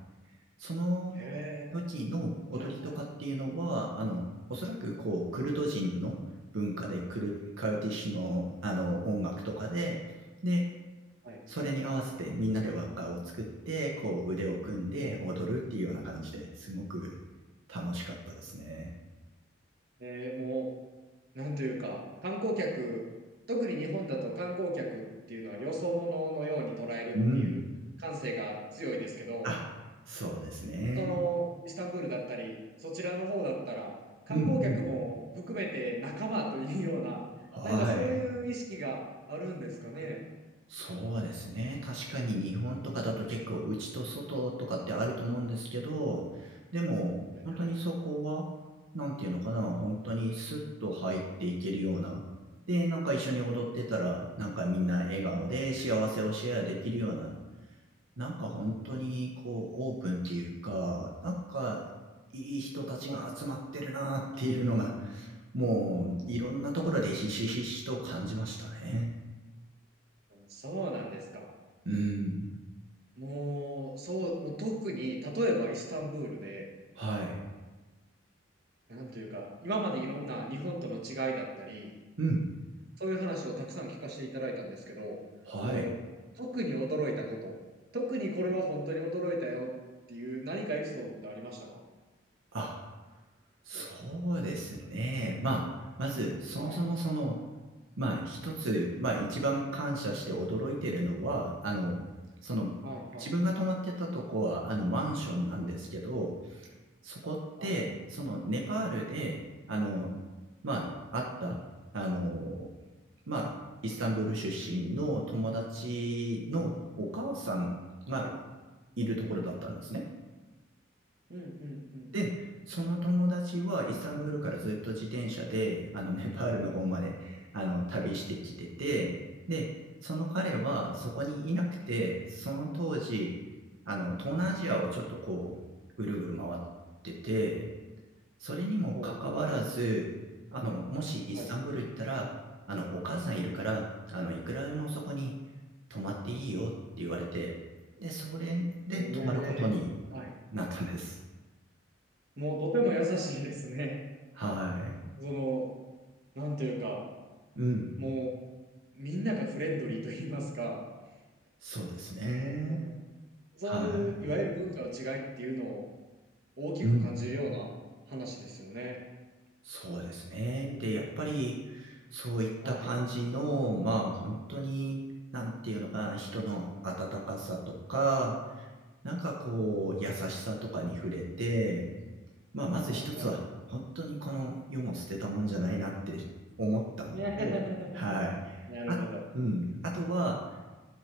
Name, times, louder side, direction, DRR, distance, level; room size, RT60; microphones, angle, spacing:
voice 1, 0.6-1.2 1.7-6.2 6.5-10.1 10.4-10.7 11.5-17.2 17.7-18.9 27.1-27.6 29.4-29.6 30.1-31.2 34.3-34.8 37.5-38.1 40.7-48.5 48.9-52.2 52.7-57.3 58.2-61.8 62.3-69.1 71.8-72.6 76.9-77.4 82.2-82.5 85.4-85.9 92.5-92.8 93.6-97.4 98.0-102.0 102.4-102.7 103.2-106.7 107.0-110.1 110.6-111.6 111.9-112.7 113.3-113.6 113.8-117.7 118.1-118.3 119.0-120.1 122.1-129.2 129.5-129.7 130.0-133.4 133.8-135.6 136.0-136.7 137.0-137.7 138.4-140.2 140.5-142.3 142.7-145.3 145.9-147.6 148.0-149.9 150.5-151.2 154.3-155.1 157.6-158.0 161.6-162.9 163.6-164.1 166.8-167.1 169.6-175.1 175.3-178.7 179.0-181.9 182.5-186.2 186.6-187.6 187.9-189.0 189.3-190.4, right 1 dB, 80° right, -1 dB, 0.9 m, -33 dB
voice 2, 1.2-1.6 2.6-2.9 11.2-11.4 20.0-20.7 21.3-23.0 23.5-27.6 28.0-29.5 30.9-33.9 34.3-37.2 37.6-39.0 39.3-40.2 47.3-47.7 63.1-63.3 70.3-71.5 73.2-76.7 78.9-81.9 83.0-85.2 85.6-85.9 86.3-87.5 87.9-89.7 90.1-91.8 96.6-96.8 102.8-103.3 107.6-107.8 118.2-118.3 121.3-122.1 130.4-130.5 138.9-139.1 141.3-141.5 148.9-149.7 150.1-150.3 152.4-154.0 155.2-155.7 156.3-157.0 158.0-158.3 158.9-160.8 162.3-162.9 163.5-165.8 166.6-167.7 168.1-169.0 172.6-172.9 182.9-183.3 187.1-188.0 188.7-189.2, right 1 dB, 50° right, -1 dB, 1.3 m, -35 dB
12.0 x 4.6 x 3.2 m, 1.2 s
head